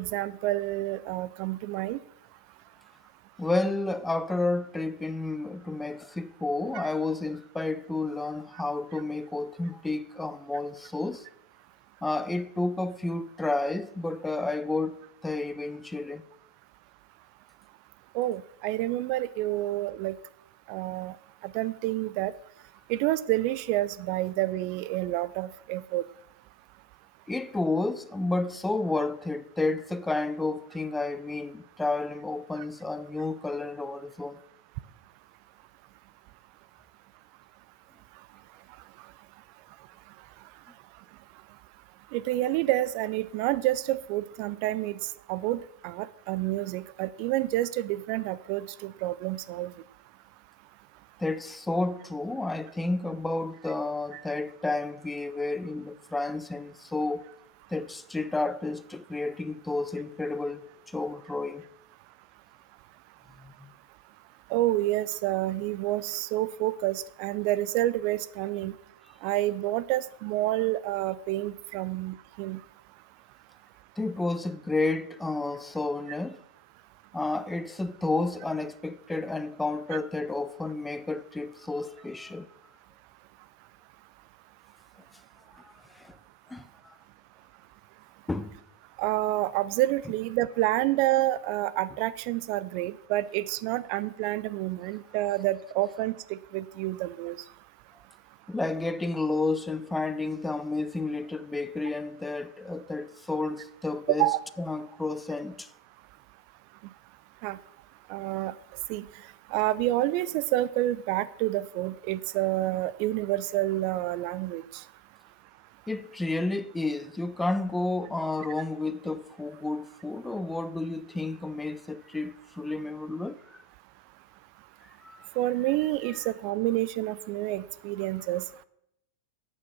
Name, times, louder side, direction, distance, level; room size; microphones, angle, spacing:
voice 1, 0.0-2.0 6.7-6.9 18.1-20.2 20.7-21.1 21.4-22.3 22.9-26.0 42.1-45.0 45.3-49.7 54.1-54.2 64.5-68.7 69.2-72.6 79.9-80.0 89.0-97.4 104.2-104.4 107.4-107.6 108.1-108.5 108.9-109.1 109.5-114.8 125.4-128.6, right 16 dB, 45° right, 0.4 m, -28 dB
voice 2, 3.4-11.3 12.0-16.2 27.3-34.4 51.2-57.3 57.7-61.6 63.4-63.5 74.0-76.4 77.1-82.5 85.5-86.2 86.5-87.0 88.3-88.6 98.5-104.3 104.6-105.7 115.9-123.6 125.0-125.2, left 2 dB, 5° left, 0.5 m, -31 dB
8.4 x 7.1 x 7.0 m
figure-of-eight pair, 90°, 0 cm